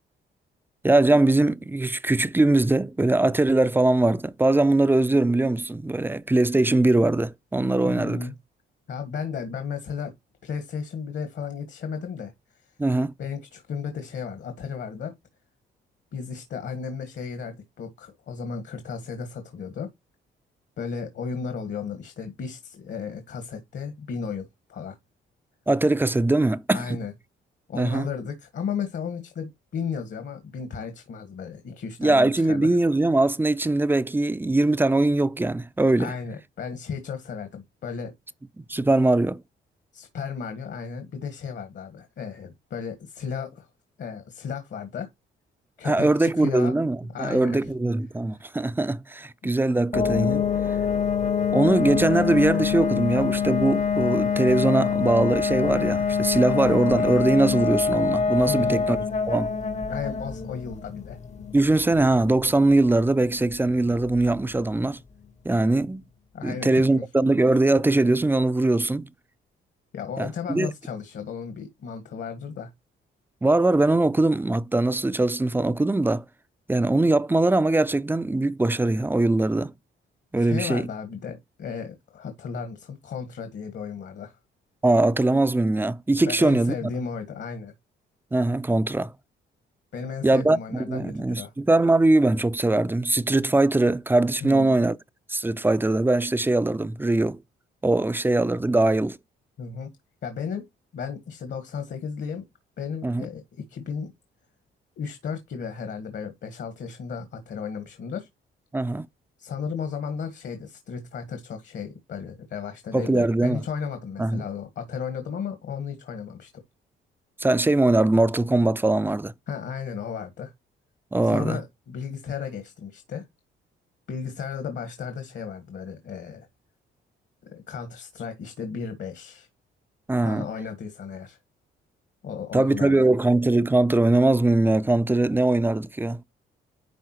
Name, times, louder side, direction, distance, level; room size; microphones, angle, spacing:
voice 1, 0.8-8.2 12.8-13.1 25.7-27.0 27.7-28.1 32.0-36.1 38.6-39.4 45.8-50.4 51.5-59.0 59.3-59.5 61.5-65.0 65.4-66.0 66.4-69.1 70.2-70.7 73.4-76.2 76.7-79.7 80.3-80.9 84.8-86.9 88.3-89.1 90.2-95.0 95.3-97.4 97.8-99.2 103.0-103.3 108.7-109.1 112.9-113.6 114.2-114.4 117.4-119.3 121.1-121.6 130.1-130.5 132.5-136.2, right 2 dB, 10° right, 0.5 m, -21 dB
voice 2, 7.8-8.3 8.9-10.1 10.4-12.3 12.6-12.7 13.2-15.1 16.1-19.9 20.8-24.9 26.7-27.1 27.7-32.8 36.0-38.1 39.9-43.7 44.0-45.1 45.8-46.7 47.1-47.7 49.4-49.5 58.5-58.9 59.9-61.2 66.3-67.0 69.9-72.7 80.4-84.3 86.3-87.7 89.9-91.5 94.4-94.8 99.6-99.9 100.2-100.7 100.9-102.4 102.8-104.1 105.0-108.3 109.4-116.5 119.5-120.5 121.2-123.2 124.1-126.5 127.4-129.5 130.2-131.4 132.2-133.1, left 6 dB, 60° left, 1.6 m, -34 dB
sound 1, 49.9-64.5, left 6 dB, 35° left, 0.9 m, -26 dB
10.5 x 3.6 x 3.0 m
cardioid pair, 90°, 20 cm